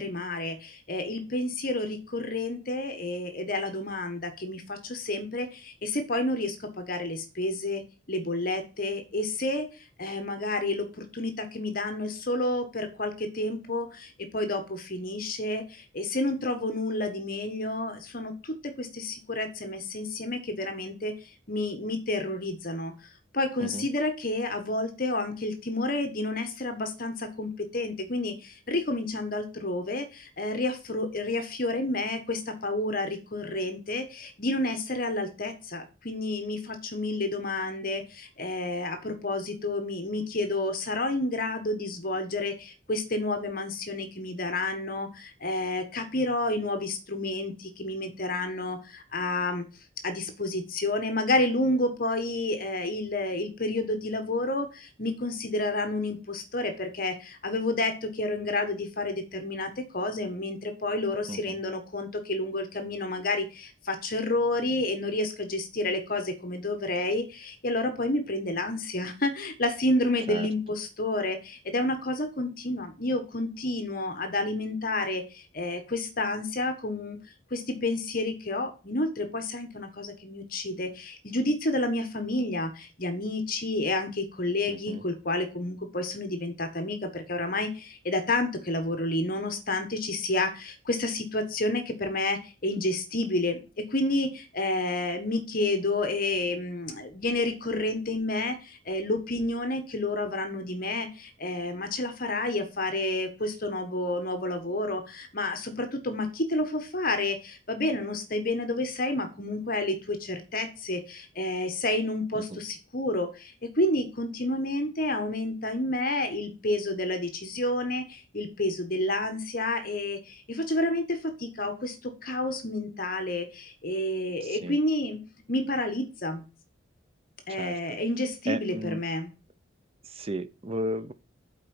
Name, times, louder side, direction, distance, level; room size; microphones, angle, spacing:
voice 1, 0.0-7.8 8.1-21.1 21.5-49.7 50.0-77.2 77.5-125.2 125.5-126.4 127.5-129.3, left 2 dB, 45° left, 1.3 m, -30 dB
voice 2, 84.7-85.0 112.3-112.6 124.4-124.8 127.5-127.7 128.5-129.0 130.0-131.1, right 1 dB, 30° right, 0.7 m, -34 dB
8.1 x 4.8 x 7.0 m
head